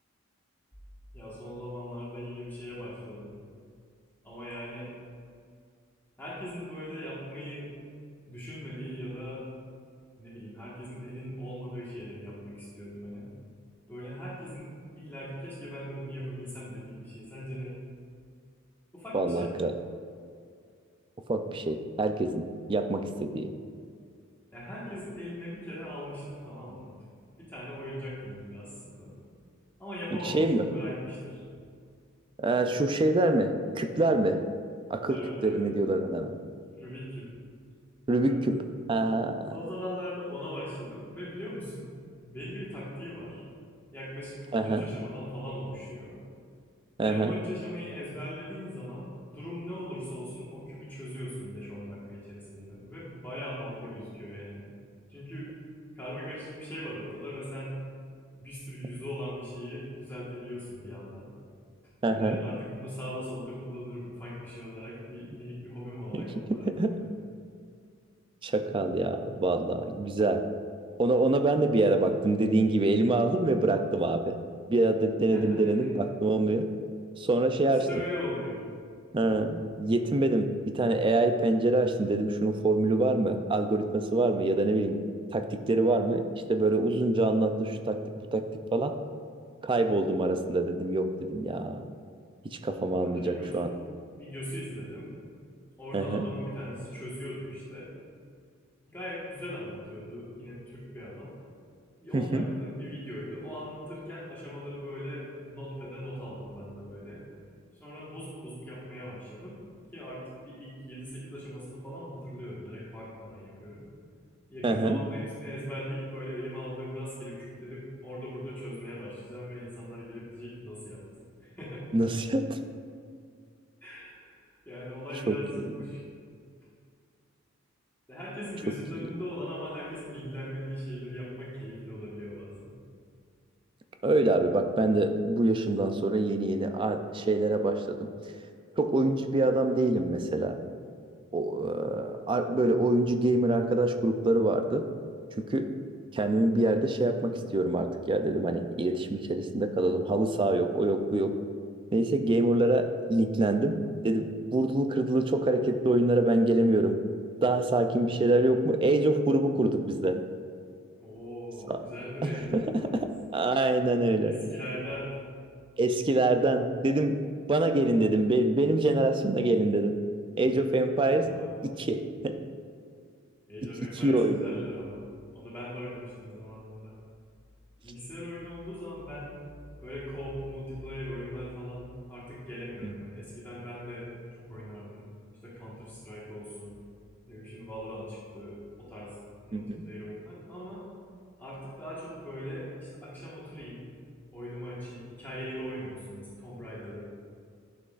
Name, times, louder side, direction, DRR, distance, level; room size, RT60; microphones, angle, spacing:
voice 1, 1.1-3.3 4.2-4.9 6.2-7.7 8.3-9.5 10.2-13.3 13.9-17.8 18.9-19.6 24.5-27.0 27.4-29.1 29.8-31.4 35.1-35.6 36.8-37.3 38.2-38.4 39.0-39.2 39.5-41.9 42.3-43.4 43.9-46.2 47.0-54.7 55.1-55.5 55.9-57.8 58.3-61.3 62.1-67.2 75.3-75.9 77.7-78.7 93.0-93.7 94.1-95.1 95.8-97.9 98.9-101.3 102.0-107.2 107.7-109.6 109.9-113.9 114.5-121.8 123.8-126.0 128.1-132.8 161.0-163.1 164.2-165.1 171.1-171.5 173.5-175.0 175.3-176.9 177.8-179.3 179.8-185.1 185.4-186.8 187.3-189.2 189.4-190.8 191.4-193.8 194.3-197.0, equal, 10° left, -8 dB, 1.5 m, -40 dB
voice 2, 19.1-19.7 21.3-23.5 30.3-30.6 32.4-34.4 34.9-36.4 38.1-38.6 38.9-39.4 44.5-44.8 47.0-47.3 62.0-62.4 66.1-66.2 66.6-66.9 68.4-70.5 71.0-74.4 74.7-76.7 77.2-77.9 79.1-85.0 85.3-88.0 88.3-89.0 89.6-91.8 92.4-93.7 95.9-96.3 102.1-102.5 114.6-115.0 121.9-122.6 125.3-125.4 134.0-138.1 138.8-140.6 141.3-144.9 145.5-145.7 146.1-151.3 151.9-157.0 157.4-160.2 161.7-161.8 162.2-163.1 163.3-164.3 165.8-167.2 167.5-170.0 170.4-171.3 171.6-172.4 174.0-174.5 182.8-182.9 189.5-189.9, right 2 dB, 25° right, 8 dB, 0.4 m, -26 dB
11.0 x 6.0 x 2.5 m, 2.2 s
head